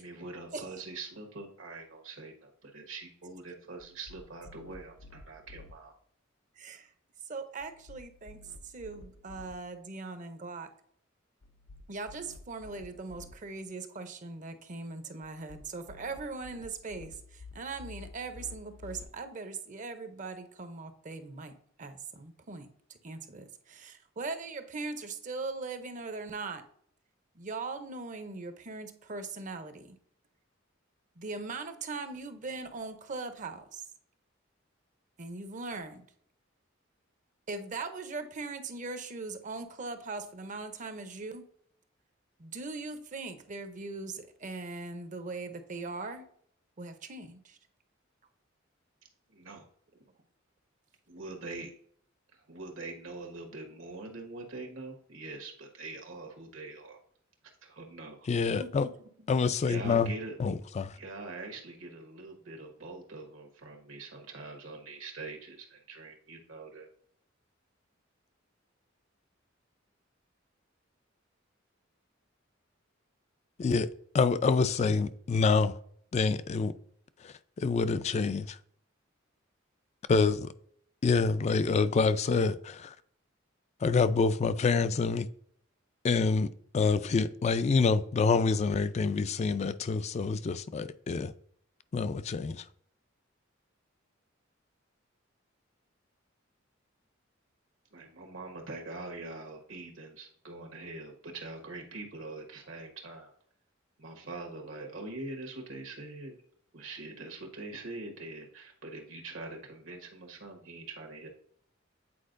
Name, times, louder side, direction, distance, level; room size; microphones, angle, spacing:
voice 1, 0.0-5.9 49.3-49.7 51.1-51.7 52.3-57.0 57.6-58.3 59.6-60.4 60.9-66.9 97.9-103.3 104.0-106.4 106.7-111.3, right 2 dB, 80° right, 1.3 m, -43 dB
sound 1, 3.8-5.7 7.6-9.5 11.4-13.3 15.2-19.0, left 3 dB, 75° left, 0.6 m, -51 dB
voice 2, 6.6-6.9 7.3-10.7 11.9-21.5 21.8-22.7 23.0-26.6 27.3-30.0 31.2-33.9 35.2-36.1 37.5-41.4 42.4-46.3 46.8-47.6 58.6-58.9 59.2-59.3, right 3 dB, 40° right, 0.6 m, -40 dB
voice 3, 58.3-58.9 59.3-60.1 60.4-61.0 73.6-73.9 74.1-75.8 76.1-76.7 77.2-78.6 80.1-80.5 81.0-82.9 83.8-85.3 86.0-86.5 86.7-91.3 91.9-92.6, left 4 dB, 35° left, 0.3 m, -27 dB
8.5 x 4.5 x 2.5 m
head